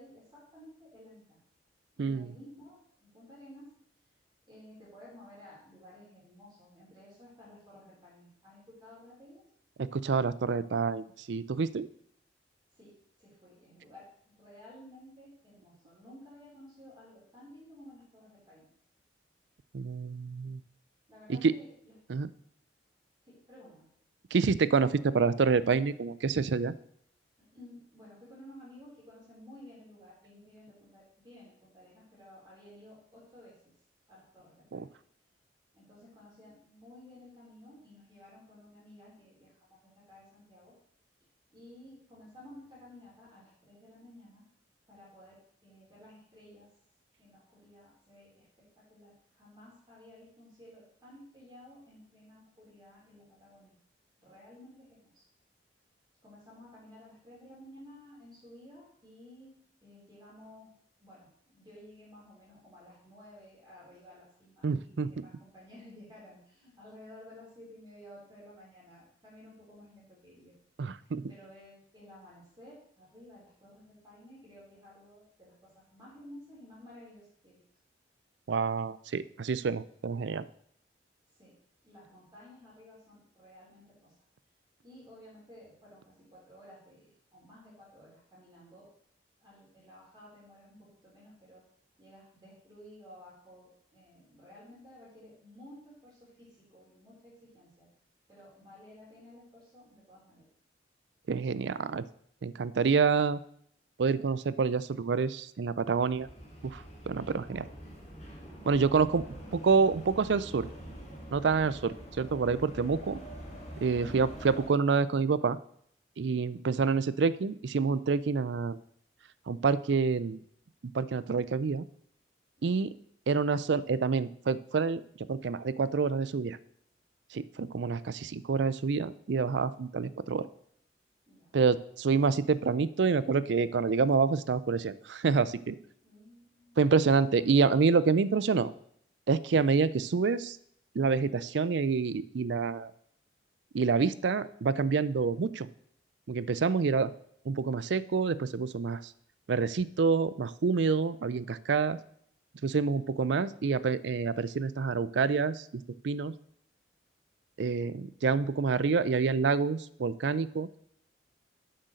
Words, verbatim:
es exactamente el mensaje. Y ahí Mm, mismo, en Punta Arenas, eh, te puedes mover a lugares hermosos. Entre esos están las Torres del Paine. ¿Has escuchado hablar de ellas? he escuchado las Torres de Paine. Sí, ¿tú fuiste? Sí, sí fui. Es un lugar realmente hermoso. Nunca había conocido algo tan lindo como las Torres del Paine. Mm, La ¿Y verdad es que, qué, las- ajá. sí, pregunta. ¿Qué hiciste cuando fuiste para las Torres del Paine? ¿Cómo qué haces allá? Bueno, fui con unos amigos que conocen muy bien el lugar. Ellos viven, de Punta, viven en Punta Arenas, pero habían ido ocho veces a las Torres del Paine. Uf. Entonces conocían muy bien el camino y nos llevaron con una amiga que viajamos desde acá de Santiago y comenzamos nuestra caminata a las tres de la mañana para poder eh, ver las estrellas en la oscuridad. Se ve espectacular. Jamás había visto un cielo tan estrellado en plena oscuridad en la Patagonia. Realmente es hermoso. Comenzamos a caminar a las tres de la mañana en subida y eh, llegamos, bueno, yo llegué más o menos como a las nueve arriba a la cima y mis demás compañeros llegaron alrededor de las siete y media, ocho de la mañana, también un poco más lento que ellos. Pero ver el amanecer arriba de las Torres del Paine creo que es algo de las cosas más hermosas y más maravillosas que he visto. Wow, sí, así suena, suena genial. Sí, las montañas arriba son realmente hermosas. Y obviamente fueron casi cuatro horas de, o más de cuatro horas caminando. Al, en la bajada te demoras un poquito menos, pero llegas destruido abajo. Eh, realmente requiere mucho esfuerzo físico y mucha exigencia, pero vale la pena el esfuerzo de todas maneras. Qué genial. Me encantaría poder conocer por allá esos lugares en la Patagonia. Uf, suena pero genial. Bueno, yo conozco un poco, un poco hacia el sur, no tan al sur, ¿cierto? Por ahí por Temuco. Eh, fui a, fui a Pucón una vez con mi papá y pensaron en ese trekking. Hicimos un trekking a, a un parque, un parque natural que había y era una zona, eh, también, fue, fueron yo creo que más de cuatro horas de subida. Sí, fueron como unas casi cinco horas de subida y de bajada fueron tal vez cuatro horas. Ya. Pero subimos así tempranito y me acuerdo que cuando llegamos abajo se estaba oscureciendo. Así que Mm, fue impresionante. Y a mí lo que me impresionó es que a medida que subes, la vegetación y, y la, y la vista va cambiando mucho. Como que empezamos y era un poco más seco, después se puso más verdecito, más húmedo, había cascadas. Después subimos un poco más y apa- eh, aparecieron estas araucarias y estos pinos eh, ya un poco más arriba y habían lagos volcánicos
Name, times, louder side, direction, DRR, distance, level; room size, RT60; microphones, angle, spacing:
voice 1, 0.0-1.4 1.9-3.7 4.5-9.4 12.7-18.7 21.1-21.9 23.2-23.9 27.5-33.6 34.1-34.8 35.7-40.7 41.5-44.4 44.9-46.7 47.2-53.8 54.2-55.2 56.2-59.5 59.8-60.7 61.0-70.5 71.0-77.6 81.3-81.6 81.8-84.1 84.8-88.9 89.4-91.6 92.0-97.9 98.3-100.4 109.2-109.5 116.2-116.8 122.6-122.8 131.3-131.5 136.0-136.8, left 1 dB, 25° right, -7 dB, 3.9 m, -54 dB
voice 2, 2.0-2.3 9.8-11.9 19.7-20.6 22.1-22.3 24.3-26.7 34.7-34.9 64.6-65.1 70.8-71.3 78.5-80.5 101.3-102.0 102.4-103.4 104.0-106.3 106.6-107.7 108.7-109.2 109.6-110.7 111.3-113.2 113.8-115.6 116.2-118.8 119.5-120.4 120.9-121.9 122.6-122.9 123.3-126.6 127.3-130.5 131.5-135.8 136.8-138.7 139.3-140.6 140.9-142.9 143.7-145.7 146.3-147.1 147.5-149.0 149.5-152.0 152.6-156.3 157.6-160.7, right 5 dB, 80° right, 17 dB, 0.4 m, -27 dB
sound 1, 105.9-114.7, equal, 40° left, 3.1 m, -45 dB
8.0 x 6.4 x 6.4 m, 0.66 s
head